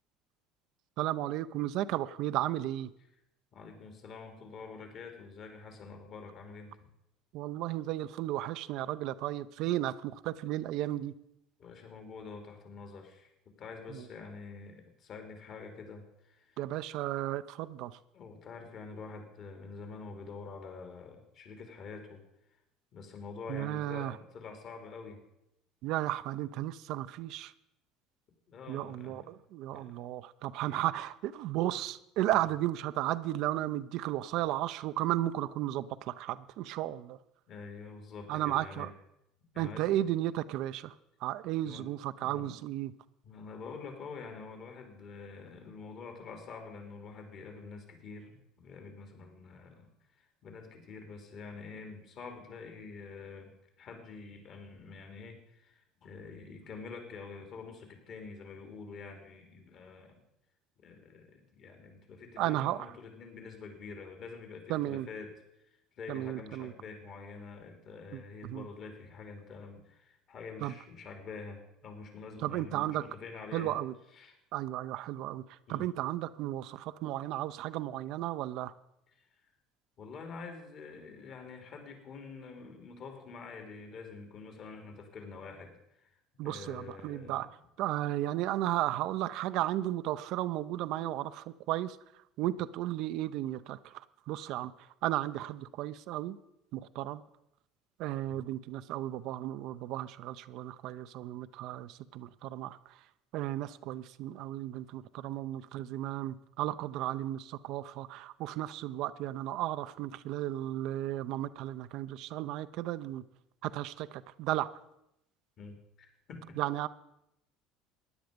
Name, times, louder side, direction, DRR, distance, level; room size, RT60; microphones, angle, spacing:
voice 1, 1.0-2.9 7.3-11.2 13.9-14.0 16.6-18.0 23.5-24.1 25.8-27.5 28.7-37.2 38.3-38.9 39.6-40.9 41.2-42.9 62.4-62.9 64.7-65.1 66.1-66.7 68.1-68.7 70.6-70.7 72.4-73.0 73.5-73.9 74.5-75.4 75.7-78.7 86.4-87.5 87.8-92.0 92.4-94.7 95.0-96.4 96.7-97.2 98.0-102.8 103.3-113.2 113.6-114.7 116.6-116.9, right 14 dB, 65° right, 13 dB, 0.6 m, -34 dB
voice 2, 3.5-6.9 11.6-13.3 13.6-16.6 18.1-22.2 22.9-25.2 28.5-29.3 29.7-30.0 30.6-30.9 32.4-32.5 37.5-38.9 39.5-40.0 41.6-41.9 42.2-42.5 43.2-53.5 53.8-60.2 60.8-65.3 65.6-73.7 74.1-74.4 75.7-75.8 79.1-79.4 80.0-86.2 86.4-87.5 98.3-98.4 115.6-116.6, left 4 dB, 50° left, 4 dB, 3.0 m, -47 dB
15.5 x 10.0 x 5.2 m, 0.83 s
hypercardioid pair, 80°, 0 cm